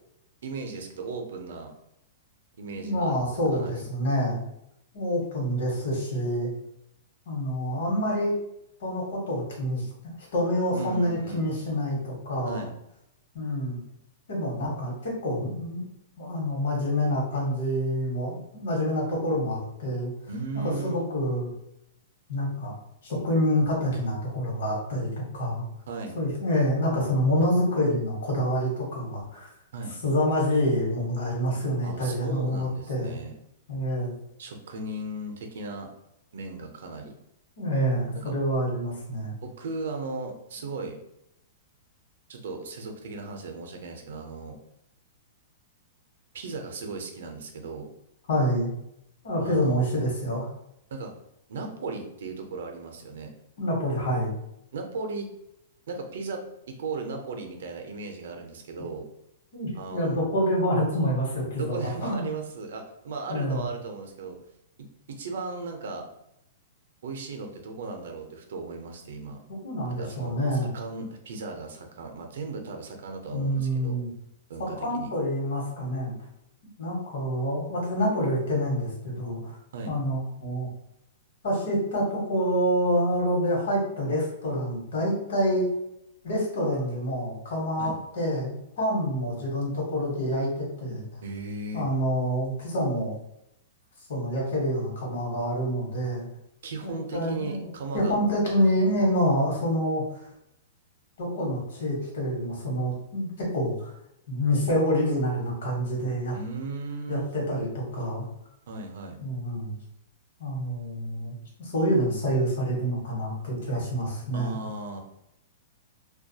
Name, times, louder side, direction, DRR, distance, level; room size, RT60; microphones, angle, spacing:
voice 1, 0.4-1.7 2.6-3.9 10.7-11.5 12.5-12.7 20.3-21.0 25.9-26.2 29.7-30.0 31.8-33.3 34.4-35.9 36.3-37.1 38.1-38.3 39.4-41.0 42.3-44.6 46.3-47.9 49.4-49.8 50.9-51.1 51.5-53.3 54.7-55.3 55.9-59.1 59.7-60.3 61.6-64.4 64.8-66.1 67.0-69.4 69.8-70.4 70.7-74.0 74.5-75.1 79.7-80.0 87.8-88.0 91.2-91.9 96.6-98.4 106.3-107.3 108.7-109.2 114.3-115.0, right 3 dB, 70° right, 4 dB, 0.5 m, -36 dB
voice 2, 2.7-4.4 4.9-6.5 7.3-8.3 8.8-9.9 10.3-12.6 13.3-13.8 14.3-15.8 16.2-20.1 20.5-21.5 22.3-22.7 23.0-25.1 25.3-25.6 26.1-29.5 30.0-33.2 33.7-34.1 37.6-39.3 48.3-48.7 49.2-50.5 53.6-54.3 59.5-62.2 63.3-63.6 69.6-70.7 73.3-74.1 74.6-76.1 76.8-79.5 79.9-80.7 81.4-85.7 86.2-91.1 91.7-93.1 94.1-96.3 96.8-97.7 97.9-100.3 101.2-103.9 104.3-106.3 107.1-108.3 109.2-109.8 110.4-114.6, equal, 70° left, -2 dB, 1.0 m, -27 dB
2.2 x 2.2 x 2.7 m, 0.81 s
supercardioid pair, 175°, 0 cm